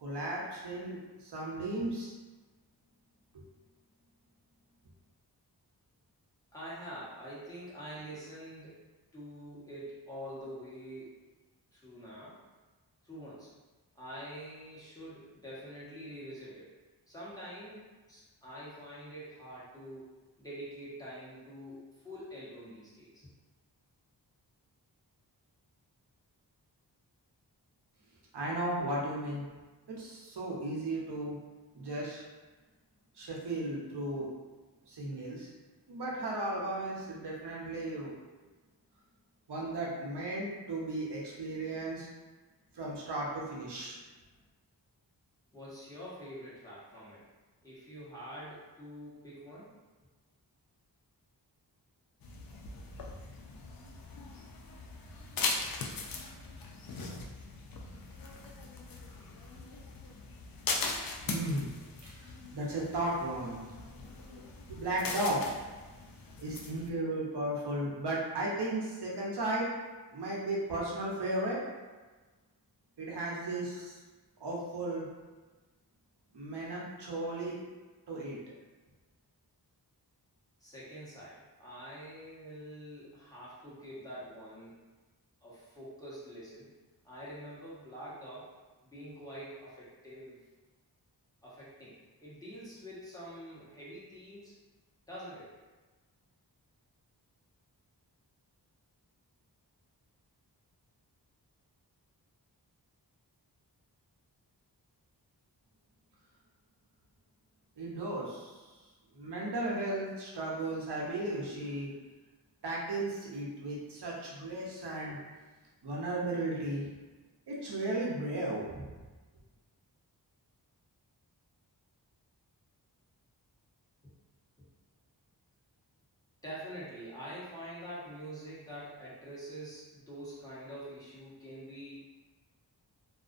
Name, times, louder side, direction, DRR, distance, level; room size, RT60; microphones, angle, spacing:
voice 1, 0.0-2.1 3.3-3.4 28.3-29.4 29.9-31.4 31.8-32.2 33.1-34.3 34.9-35.5 35.9-38.1 39.5-42.1 42.7-44.0 61.3-61.7 62.0-63.6 64.3-64.4 64.7-65.4 66.4-69.7 70.1-71.6 73.0-74.0 74.4-75.1 76.3-77.6 78.1-78.4 107.8-108.7 109.1-111.9 112.6-115.2 115.8-116.9 117.5-118.9, right 1 dB, 70° right, -4 dB, 0.8 m, -35 dB
voice 2, 6.5-8.8 9.1-11.1 11.7-12.4 13.0-13.5 13.9-16.7 17.1-23.3 45.5-47.3 47.6-49.7 80.6-84.8 85.4-86.7 87.0-88.5 88.8-90.4 91.4-94.5 95.1-95.5 124.0-124.1 124.6-124.7 126.4-132.2, equal, 10° left, -9 dB, 1.0 m, -46 dB
Stone hitting tree, 52.2-66.9, left 3 dB, 55° left, 0.5 m, -40 dB
2.4 x 2.1 x 2.5 m, 1.3 s
cardioid pair, 45°, 42 cm